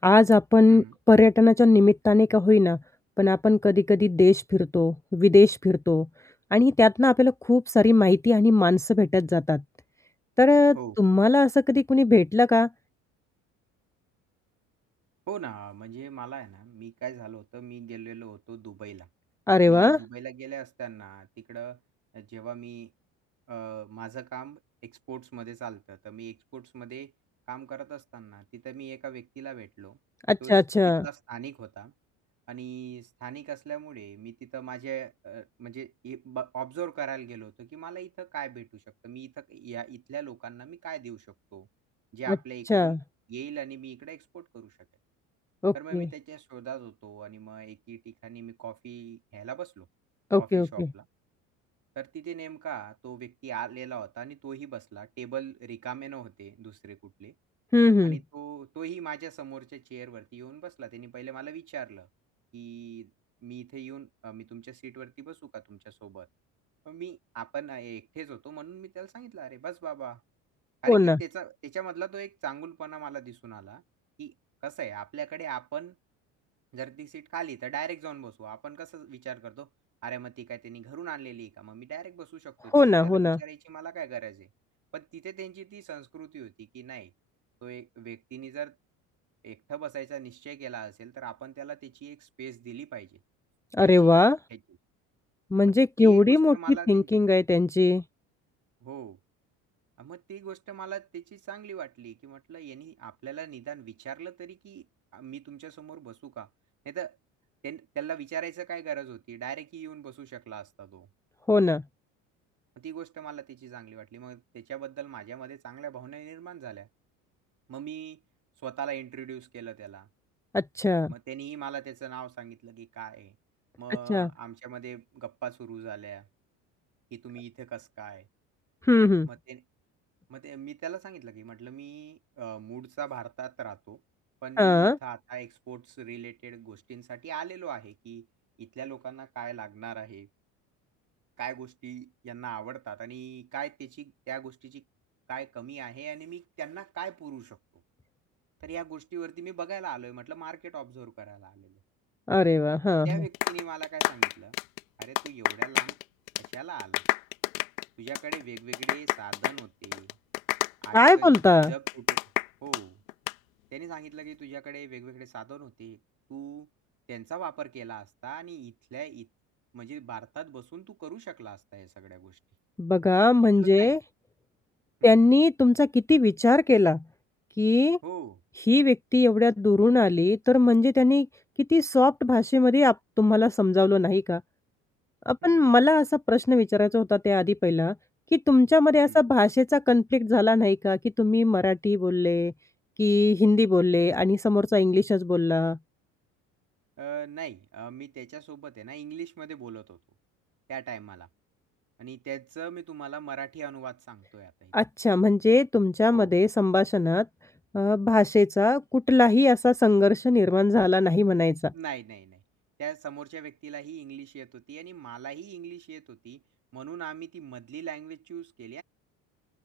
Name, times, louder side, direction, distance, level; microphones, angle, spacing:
voice 1, 0.0-2.8 3.2-6.1 6.5-9.6 10.4-12.7 19.5-20.0 30.3-31.1 42.7-43.0 45.6-46.1 50.3-50.9 57.7-58.2 70.9-71.2 82.7-83.4 93.7-94.4 95.5-96.6 96.9-98.0 111.5-111.8 120.5-121.1 124.1-124.3 128.8-129.3 134.6-135.0 152.3-153.2 160.9-161.7 172.8-174.0 175.0-177.0 177.6-178.0 178.7-181.3 181.7-184.4 185.3-187.9 188.3-192.5 193.0-195.8 204.7-207.3 207.7-211.7, left 2 dB, 5° left, 0.6 m, -20 dB
voice 2, 15.3-19.1 19.6-21.8 22.1-22.9 23.5-27.1 27.5-30.0 30.4-30.6 30.9-31.9 32.5-41.3 41.5-41.7 42.1-43.0 43.3-44.8 45.7-49.9 50.4-51.1 52.0-57.3 58.0-62.1 62.5-63.1 63.4-66.3 66.8-70.2 70.8-73.8 74.2-74.3 74.6-76.0 76.7-79.7 80.0-82.8 83.0-84.5 84.9-87.1 87.6-88.8 89.4-93.2 93.8-94.1 94.5-94.6 95.6-97.3 98.8-99.2 100.0-104.8 105.1-106.5 106.8-107.2 107.6-111.1 112.8-116.9 117.7-118.2 118.6-120.1 121.1-123.3 123.8-126.3 127.1-128.3 129.3-129.6 130.3-134.0 134.4-138.3 138.6-140.3 141.4-144.8 145.3-147.6 148.6-151.8 153.0-154.6 155.0-156.0 156.4-157.0 158.0-160.2 160.8-162.2 162.6-163.0 163.7-166.0 166.3-166.7 167.1-169.3 169.7-172.4 173.4-174.0 175.0-175.3 178.0-178.4 185.4-185.8 189.0-189.3 197.0-200.0 200.7-201.3 202.0-204.7 206.1-206.3 211.7-212.4 212.8-216.4 216.7-218.8, right 10 dB, 45° right, 4.6 m, -40 dB
sound 1, 153.1-156.0 156.3-156.6 156.8-162.8 163.1-163.3, left 17 dB, 90° left, 1.9 m, -29 dB
hypercardioid pair, 75°, 40 cm